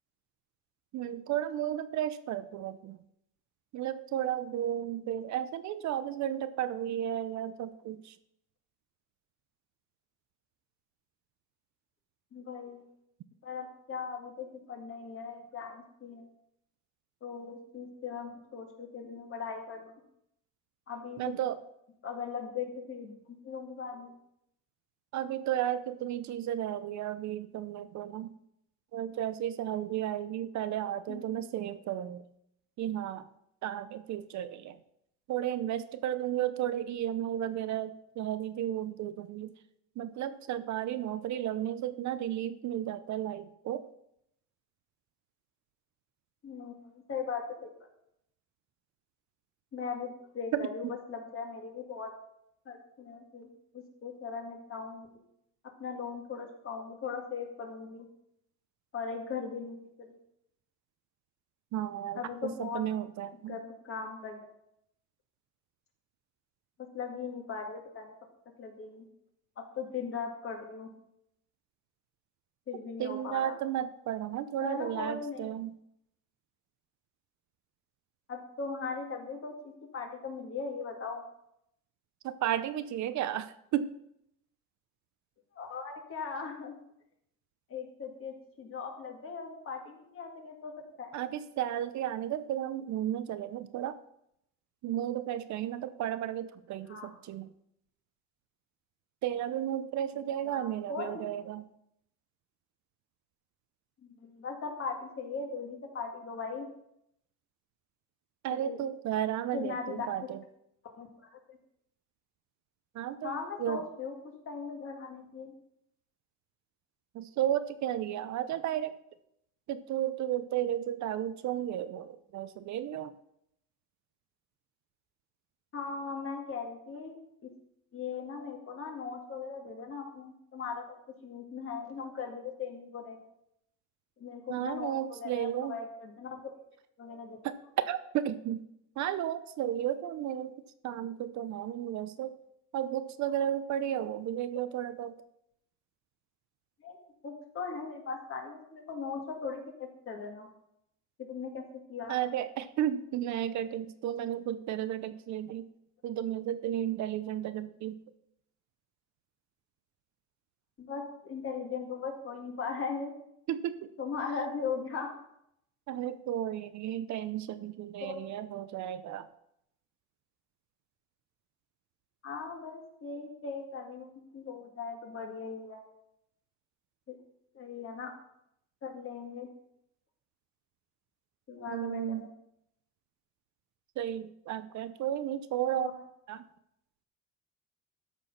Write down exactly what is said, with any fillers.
हम्म, थोड़ा mood fresh कर दो अपना। मतलब थोड़ा घूम फिर, ऐसा नहीं चौबीस घंटे पड़ रही है या सब कुछ। वही। पर अब क्या, अभी तो सिर्फ पढ़ना ही है, एग्जाम्स भी है। तो उस चीज से हम सोच रहे थे अभी मैं पढ़ाई कर लूँ। अभी मैं फिर तो अगर लग गई तो फिर घूम लूंगी बाद में। अभी तो यार कितनी चीजें रह गई है अभी तुमने को ना। और जैसे ही सैलरी आएगी पहले आते तो मैं सेव करूंगी कि हाँ आगे फ्यूचर के लिए थोड़े इन्वेस्ट कर दूंगी, और थोड़े ईएमआई वगैरह रह रही थी वो दे दूंगी। मतलब सरकारी नौकरी लगने से इतना रिलीफ मिल जाता है लाइफ को। हम्म, सही बात है, सही बात है। मैं अभी प्रे कर रही हूँ बस लग जाए, मेरी भी बहुत खर्च है, फिर उसको सारा निपटाऊंगी। अपना लोन थोड़ा चुकाऊंगी, थोड़ा सेव करूंगी, और एक घर भी लूंगी फिर। हाँ यार अभी तो तो बहुत सपने होता है ना। गर्म काम करना है, बस लग ही नहीं पा रही है, पता नहीं कब तक लगेगी। अब तो दिन रात पढ़ रही हूँ, फिर भी नहीं हो दिन पा रहा। रात मत पढ़ना, थोड़ा चलो कोई रिलैक्स नहीं, है। अब तो हमारी लग गई तो उस चीज की पार्टी तो मिली है, ये बताओ। अच्छा पार्टी भी चाहिए क्या? और क्या। एक से इतनी अच्छी जॉब लग गई, अब पार्टी कितनी ऐसे कैसे हो सकता है। अभी सैलरी आने तक फिर हम घूमने चलेंगे, थोड़ा मूड फ्रेश करेंगे। मैं तो पढ़ पढ़ के थक गई थी हाँ। सच्ची में। तेरा भी मूड फ्रेश हो जाएगा और हाँ मेरा भी कोई हो नहीं, जाएगा। बस अब पार्टी चाहिए, जल्दी से पार्टी दो भाई। अरे फिर तू घर आ, मैं फिर मैं देती भी हूँ जाके पार्टी। अपने दोबारा से। हाँ तो हाँ मैं घर- सोच रही हूँ कुछ टाइम में घर आने की। सोच क्या लिया, आजा डायरेक्ट। फिर तू तू तेरे जो टाउट्स होंगे वो वैसे ले लियो। हाँ मैं कह रही थी इस, ये ना मेरे को ना नोट्स वगैरह दे देना अपने, तुम्हारा सब कुछ यूज में है नहीं, हम कर भी तो सेम ही बोलेंगे। तो मेरे को हाँ नोट्स नोट्स ले वगैरह लो। प्रोवाइड कर देना, तो वगैरह दे देना। हाँ नोट्स ले लियो, तो मेरे कुछ काम के तो है नहीं वैसे। और बुक्स वगैरह भी पड़ी है वो भी ले लियो थोड़ा बहुत। बुक्स तो है मेरे पास सारी, बस मेरे को नोट्स और थोड़ी सी टिप्स दे देना कि तुमने कैसे किया। अरे मैं क्या टिप्स तो मैंने खुद तेरे से टिप्स ली थी। तू तो मेरे से इतनी इंटेलिजेंट है जबकि। बस इंटेलिजेंट तो बस हो ही नहीं पा रहा है, तुम्हारा भी हो गया। अरे कोई नहीं, टेंशन क्यों ले तो रही है, हो जाएगा। हाँ बस यही प्रे कर रही हूँ कि हो जाए तो बढ़िया ही है। फिर सही है ना, कर लेंगे जुगाड़ हम्म, वगैरह। सही बात है, कोई नहीं छोड़ और। और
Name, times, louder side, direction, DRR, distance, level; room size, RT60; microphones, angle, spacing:
voice 1, 0.9-3.0 3.7-8.2 21.2-21.6 25.1-28.3 28.9-32.2 32.8-33.3 33.6-34.8 35.3-39.5 40.0-43.9 50.5-50.7 61.7-63.5 73.0-75.7 82.2-83.9 91.1-94.0 94.8-97.5 99.2-101.6 108.4-110.4 112.9-113.3 113.6-113.8 117.1-118.9 119.7-123.1 134.5-135.7 137.4-137.6 137.9-138.6 139.0-140.6 140.8-142.4 142.7-145.1 152.1-155.7 156.0-158.0 163.5-163.9 165.9-169.3 181.7-182.2 184.0-185.9 186.3-186.4, right 11 dB, 60° right, 12 dB, 0.7 m, -33 dB
voice 2, 12.3-12.9 13.4-16.3 17.2-20.0 20.9-21.4 22.0-24.1 31.1-31.3 46.4-47.7 49.7-52.1 52.7-55.2 55.8-58.1 58.9-60.2 62.2-62.8 63.5-64.4 66.8-68.1 68.6-69.1 69.6-70.9 72.7-73.6 74.6-75.5 78.3-81.2 85.5-86.7 87.7-90.7 91.0-91.1 96.9-97.1 100.4-101.3 104.0-106.7 108.5-108.8 109.5-110.1 110.8-111.6 113.2-115.5 125.7-127.2 127.9-130.9 131.2-133.2 134.2-136.5 137.0-137.4 146.8-147.0 147.2-150.5 151.2-151.6 151.9-152.2 160.8-163.1 164.0-165.2 168.0-168.4 172.2-175.8 177.1-177.2 177.5-178.2 178.8-179.5 181.5-182.3 185.7-185.9, left 5 dB, 40° left, 2 dB, 2.0 m, -39 dB
13.0 x 4.5 x 5.8 m, 0.77 s
cardioid pair, 130°, 32 cm